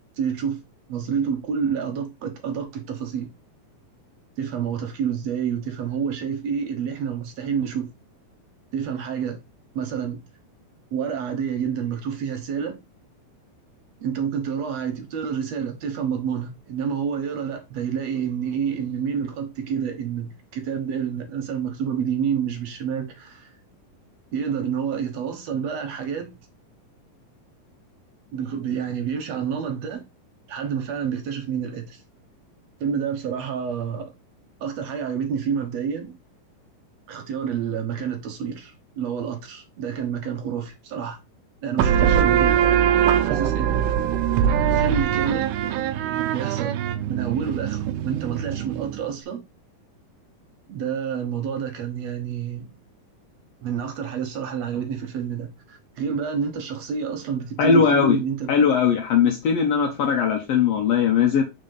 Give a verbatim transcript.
تبتدي تشوف نظرته لكل أدق أدق التفاصيل، تفهم هو تفكيره ازاي، وتفهم هو شايف ايه اللي احنا مستحيل نشوفه. تفهم حاجة مثلا ورقة عادية جدا مكتوب فيها رسالة، انت ممكن تقراها عادي وتقرا الرسالة تفهم مضمونها، انما هو يقرا لا، ده يلاقي ان ايه، ان ميل الخط كده، ان الكتاب ده مثلا مكتوبة باليمين مش بالشمال. يقدر ان هو يتوصل بقى الحاجات، يعني بيمشي على النمط ده لحد ما فعلا بيكتشف مين القاتل. الفيلم ده بصراحة أكتر حاجة عجبتني فيه مبدئيا اختيار المكان، التصوير اللي هو القطر ده كان مكان خرافي بصراحة. أنا مش حاسس إن الفيلم كامل بيحصل من أوله لآخره وأنت ما طلعتش من القطر أصلا. ده الموضوع ده كان يعني من أكتر حاجات الصراحة اللي عجبتني في الفيلم ده، غير بقى إن أنت الشخصية أصلا بتبتدي حلو قوي. حلو قوي، حمستني إن أنا أتفرج على الفيلم والله يا مازن.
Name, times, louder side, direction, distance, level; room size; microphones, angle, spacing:
voice 1, 0.2-0.6 0.9-3.3 4.4-7.9 8.7-9.4 9.7-10.2 10.9-12.8 14.0-23.5 24.3-26.3 28.3-30.0 30.5-32.0 32.8-34.1 34.6-36.2 37.1-41.2 41.6-42.6 43.3-43.9 44.7-45.5 46.3-46.8 47.1-49.4 50.7-52.7 53.6-58.5, right 7 dB, 65° right, 1.8 m, -28 dB
sound 1, 41.8-49.1, right 9 dB, 80° right, 1.8 m, -22 dB
voice 2, 57.6-58.2 58.5-61.4, left 6 dB, 85° left, 1.4 m, -19 dB
5.1 x 4.1 x 5.2 m
omnidirectional pair, 4.2 m